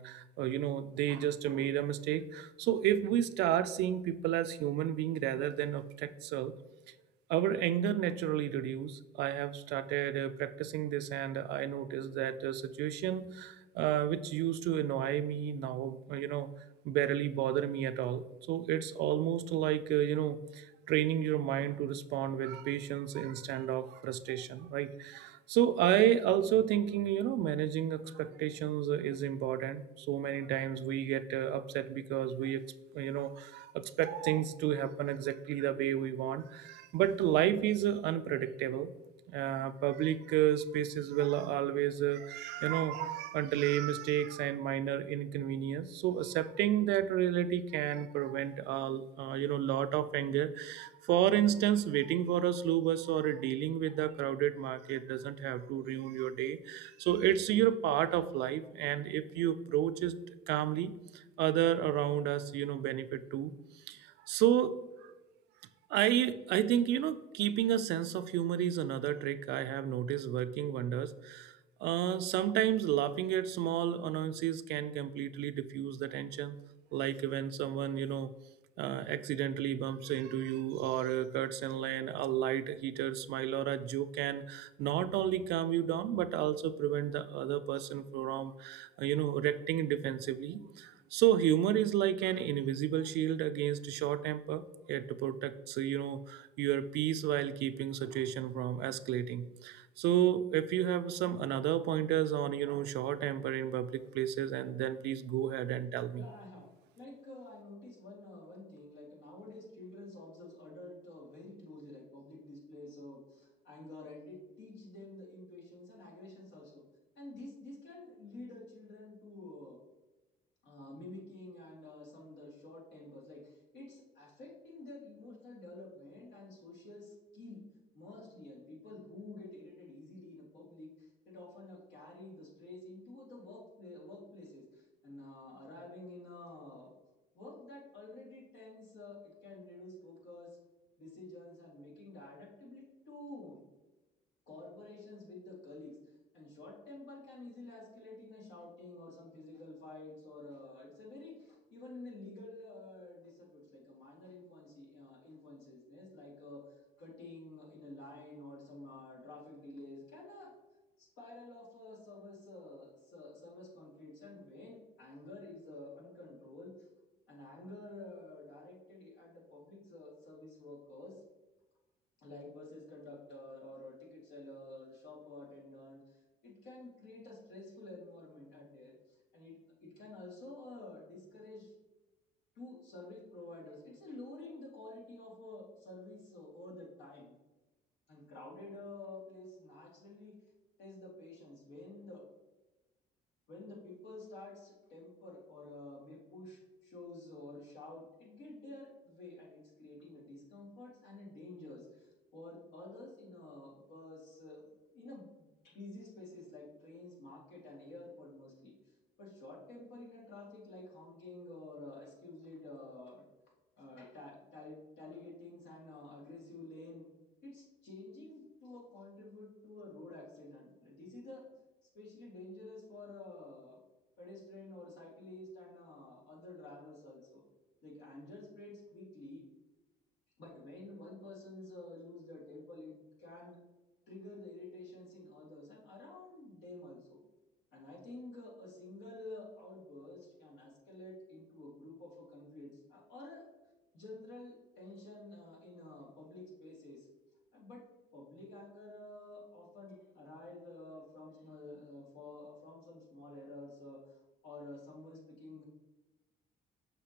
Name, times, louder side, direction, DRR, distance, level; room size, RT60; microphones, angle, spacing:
voice 1, 0.0-6.5 7.3-16.5 16.8-32.7 32.9-38.9 39.3-60.2 60.5-63.5 63.9-64.8 65.9-76.6 76.9-78.3 78.8-106.2, right 11 dB, 80° right, 13 dB, 0.4 m, -31 dB
voice 2, 106.2-106.7 107.0-116.8 117.2-119.8 120.6-127.6 127.9-136.9 137.3-140.5 141.0-143.6 144.5-160.5 161.0-166.7 167.3-171.2 172.2-181.7 182.6-187.3 188.1-190.4 190.8-192.2 193.5-208.7 209.2-213.3 213.8-217.1 217.4-221.4 221.9-223.8 224.2-227.4 227.8-229.4 230.4-233.6 234.1-237.2 237.7-243.5 243.9-247.1 247.5-247.8 248.1-255.7, left 2 dB, 85° left, -2 dB, 2.1 m, -50 dB
6.7 x 5.9 x 2.9 m, 1.1 s
cardioid pair, 110°, 17 cm